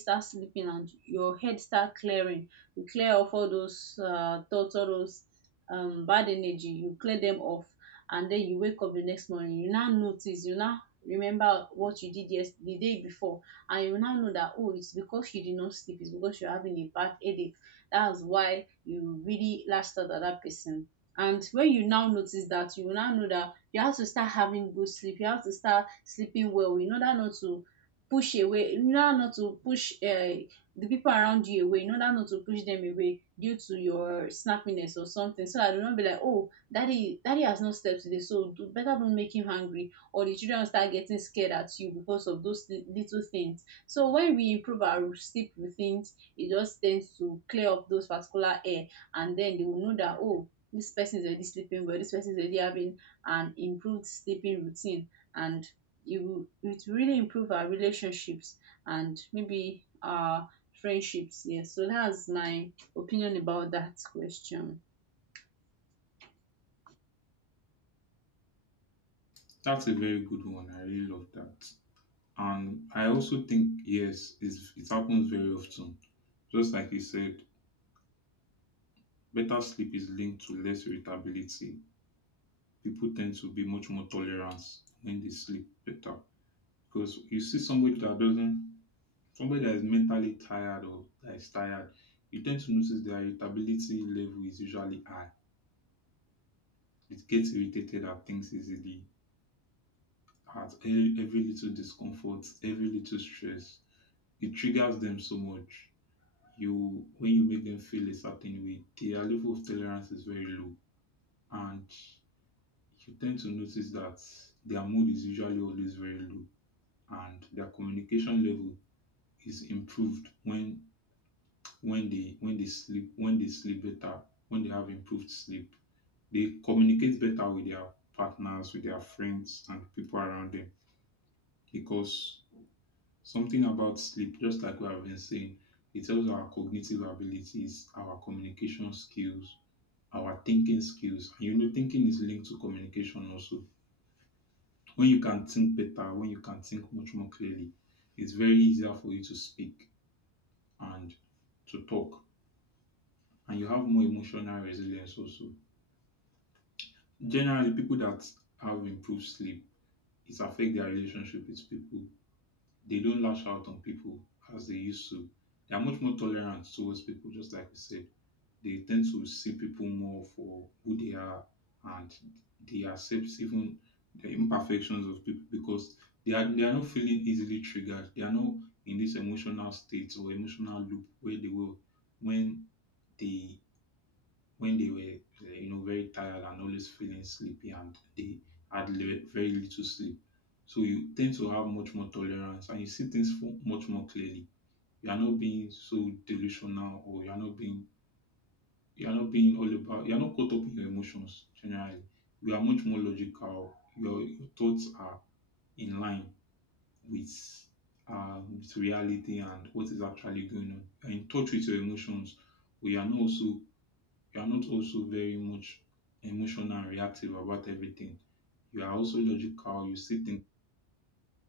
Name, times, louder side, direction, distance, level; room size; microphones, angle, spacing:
voice 1, 0.0-5.2 5.7-17.5 17.9-20.8 21.2-27.6 28.1-30.5 30.8-39.9 40.1-46.0 46.4-50.4 50.7-55.0 55.3-55.7 56.1-58.5 58.9-60.5 60.8-64.8, right 9 dB, 75° right, 0.9 m, -31 dB
voice 2, 69.6-71.7 72.4-76.0 76.5-77.4 79.3-81.8 82.8-86.2 86.9-88.8 89.4-91.9 92.3-95.3 97.1-99.1 100.5-103.8 104.4-105.9 106.6-110.8 111.5-112.1 113.1-116.5 117.1-118.8 119.4-120.9 121.6-124.3 124.5-125.7 126.3-130.7 131.7-132.7 133.2-135.6 135.9-139.5 140.1-143.7 145.0-147.7 148.2-149.7 150.8-151.1 151.7-152.2 153.5-155.6 156.8-156.9 157.2-158.3 158.6-159.7 160.3-162.1 162.9-165.3 165.7-168.1 168.6-171.4 171.8-172.3 172.6-173.8 174.1-175.9 176.3-181.8 182.2-182.7 183.2-183.6 184.6-188.4 188.7-190.2 190.7-194.5 195.0-197.9 199.0-202.0 202.4-205.2 205.8-206.3 207.0-207.6 208.1-212.3 212.8-213.6 214.3-215.8 216.2-218.2 218.7-220.4, left 1 dB, 20° left, 0.6 m, -33 dB
2.6 x 2.2 x 2.2 m
omnidirectional pair, 1.2 m